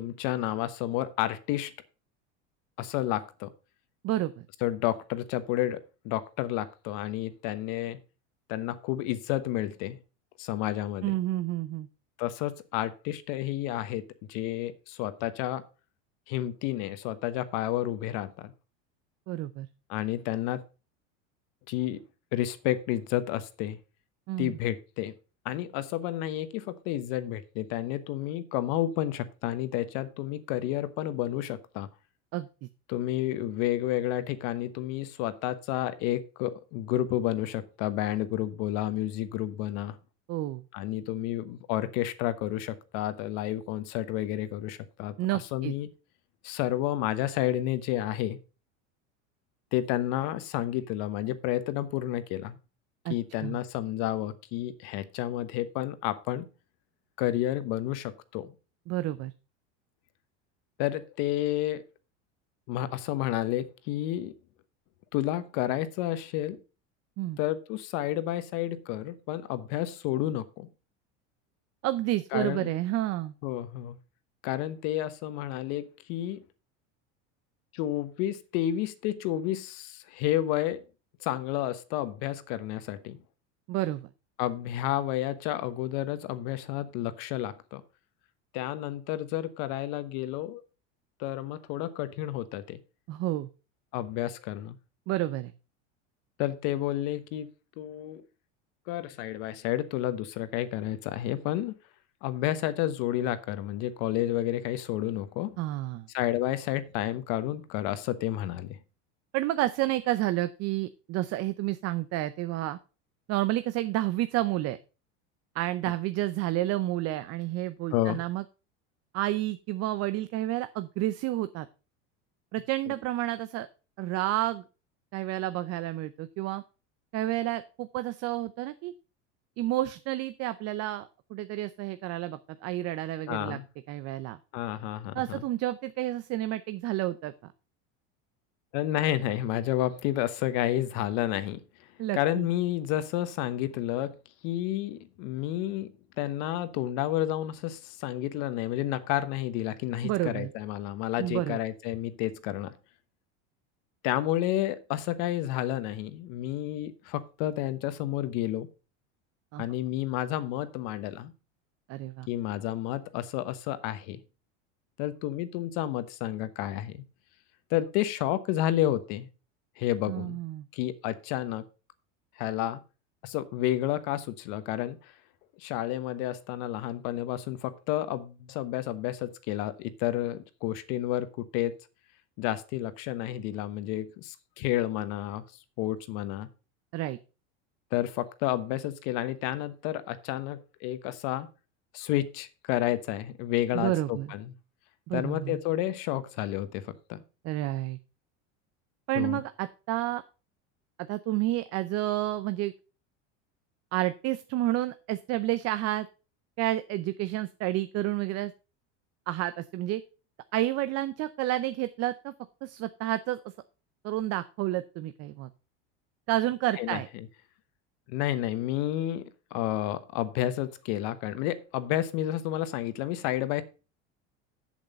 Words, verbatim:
तुमच्या नावासमोर आर्टिस्ट असं लागतं. बरोबर. असं डॉक्टरच्या पुढे डॉक्टर लागतो आणि त्याने त्यांना खूप इज्जत मिळते समाजामध्ये. हं, हं, हं, हं. तसंच आर्टिस्टही आहेत, जे स्वतःच्या हिमतीने स्वतःच्या पायावर उभे राहतात. बरोबर. आणि त्यांना जी रिस्पेक्ट, इज्जत असते, ती हं. भेटते. आणि असं पण नाहीये, की फक्त इज्जत भेटते. त्याने तुम्ही कमावू पण शकता आणि त्याच्यात तुम्ही करियर पण बनवू शकता. अगदीच. तुम्ही वेगवेगळ्या ठिकाणी तुम्ही स्वतःचा एक ग्रुप बनवू शकता. बँड ग्रुप बोला, म्युझिक ग्रुप बना हो. आणि तुम्ही ऑर्केस्ट्रा करू शकता, लाईव्ह कॉन्सर्ट वगैरे करू शकतात. असं नक्कीच. मी सर्व माझ्या साइडने जे आहे ते त्यांना सांगितलं. म्हणजे प्रयत्न पूर्ण केला, की अच्छा. त्यांना समजावं, की ह्याच्यामध्ये पण आपण करियर बनवू शकतो. बरोबर. तर ते म्ह असं म्हणाले, की "तुला करायचं असेल, हं. तर तू साइड बाय साइड कर, पण अभ्यास सोडू नको." अगदीच कारण बरोबर आहे. हां. हो, हो. कारण ते असं म्हणाले, की चोवीस तेवीस ते चोवीस हे वय चांगलं असतं अभ्यास करण्यासाठी. बरोबर. अभ ह्या वयाच्या अगोदरच अभ्यासात लक्ष लागतं. त्यानंतर जर करायला गेलो, तर मग थोडं कठीण होतं ते. हो. अभ्यास करणं. बरोबर आहे. तर ते बोलले, की "तू कर साइड बाय साइड तुला दुसरं काही करायचं आहे, पण अभ्यासाच्या जोडीला कर. म्हणजे कॉलेज वगैरे काही सोडू नको. हां. साइड बाय साइड टाईम काढून कर." असं ते म्हणाले. पण मग असं नाही का झालं, की जसं हे तुम्ही सांगताय तेव्हा नॉर्मली कसं एक दहावी चा मूल आहे आणि हं. दहावी जस्ट झालेलं मूल आहे आणि हे बोलताना हो. मग आई किंवा वडील काही वेळेला अग्रेसिव्ह होतात. प्रचंड हं. प्रमाणात असा राग काही वेळेला बघायला मिळतो किंवा काही वेळेला खूपच असं होतं ना, की इमोशनली ते आपल्याला कुठेतरी असं हे करायला बघतात. आई रडायला वगैरे हां. लागते काही वेळेला. हां, हां, हां, तर असं हां. तुमच्या बाबतीत काही असं सिनेमॅटिक झालं होतं का? अ, नाही, नाही. माझ्या बाबतीत असं काही झालं नाही. कारण लकी. मी जसं सांगितलं, की मी त्यांना तोंडावर जाऊन असं सांगितलं नाही. म्हणजे नकार नाही दिला, की नाहीच बरोबर. करायचं आहे मला. मला जे बरोबर. करायचं आहे मी तेच करणार. त्यामुळे असं काही झालं नाही. मी फक्त त्यांच्यासमोर गेलो हां, आणि हां. मी माझा मत मांडला, अरे वाह! की माझं मत असं-असं आहे. तर तुम्ही तुमचा मत सांगा काय आहे? तर ते शॉक झाले होते, हे बघून, हं. की अचानक ह्याला असं वेगळं का सुचलं? कारण शाळेमध्ये असताना लहानपणापासून फक्त अभ्यास, अभ्यास, अभ्यासच केला. इतर गोष्टींवर कुठेच जास्ती लक्ष नाही दिला. म्हणजे स खेळ म्हणा, स्पोर्ट्स म्हणा. राइट. तर फक्त अभ्यासच केला आणि त्यानंतर अचानक एक असा स्विच करायचा आहे, वेगळाच तो बरोबर. पण. तर मग ते बरोबर. थोडे शॉक झाले होते फक्त. राइट. पण मग हो. आता, आता तुम्ही ॲज अ म्हणजे आर्टिस्ट म्हणून एस्टॅब्लिश आहात, का एज्युकेशन स्टडी करून वगैरे आहात असे म्हणजे आई-वडिलांच्या कलाने घेतलात का फक्त स्वतःचंच असं करून दाखवलत तुम्ही काही मग? का अजून नाही, करताय? नाही. नाही, नाही. मी अ, अभ्यासच केला कारण म्हणजे अभ्यास मी जसं तुम्हाला सांगितलं मी साइड बाय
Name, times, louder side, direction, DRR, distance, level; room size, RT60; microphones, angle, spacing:
voice 1, 0.0-1.7 2.8-3.5 4.6-8.0 8.5-10.0 10.4-11.1 12.2-15.6 16.3-18.5 19.9-20.6 21.7-22.0 22.3-23.8 24.4-25.1 25.4-31.9 32.9-40.0 40.7-45.9 46.4-48.4 49.7-52.6 53.1-56.5 57.2-58.5 60.8-61.8 62.7-64.3 65.1-66.6 67.4-70.7 72.3-72.7 73.4-74.0 74.4-76.4 77.7-80.8 81.2-83.2 84.4-87.8 88.5-90.6 91.2-92.8 93.9-94.8 96.4-97.5 97.8-98.2 98.9-101.8 102.2-105.6 106.1-108.8 117.9-118.2 122.9-123.0 133.3-133.6 134.5-135.4 138.7-141.6 142.1-144.1 144.4-152.7 154.0-158.7 159.6-161.3 162.3-164.2 165.0-167.0 167.7-169.3 169.8-170.4 170.7-171.6 172.4-172.8 173.2-175.1 175.6-181.8 182.4-185.4 185.8-186.5 187.9-191.5 191.9-194.5 195.1-197.2 199.1-199.4 216.8-217.3 218.1-219.2 219.5-223.6, left 14 dB, 60° left, 13 dB, 1.2 m, -30 dB
voice 2, 4.0-4.4 11.0-11.9 19.3-19.7 24.3-24.6 32.3-32.5 40.3-40.6 45.2-45.7 53.0-53.1 53.4-53.6 58.9-59.3 67.2-67.4 71.8-73.3 83.7-84.1 93.1-93.5 95.1-95.5 105.6-106.1 109.3-112.8 113.3-114.8 115.5-118.4 119.1-121.7 122.5-123.7 124.0-124.6 125.1-126.6 127.1-128.9 129.6-133.6 133.9-134.4 135.1-137.3 142.0-142.5 150.0-150.5 151.2-151.6 159.5-159.6 161.9-162.3 170.1-170.7 186.9-187.2 193.7-194.3 195.1-195.6 197.4-198.0 199.1-200.2 201.1-202.7 203.9-206.1 206.6-208.5 209.3-210.0 210.5-212.3 212.6-213.5 214.0-215.5 216.3-217.1, right 15 dB, 45° right, 12 dB, 0.6 m, -30 dB
8.0 x 7.3 x 5.2 m, 0.33 s
supercardioid pair, 120°, 36 cm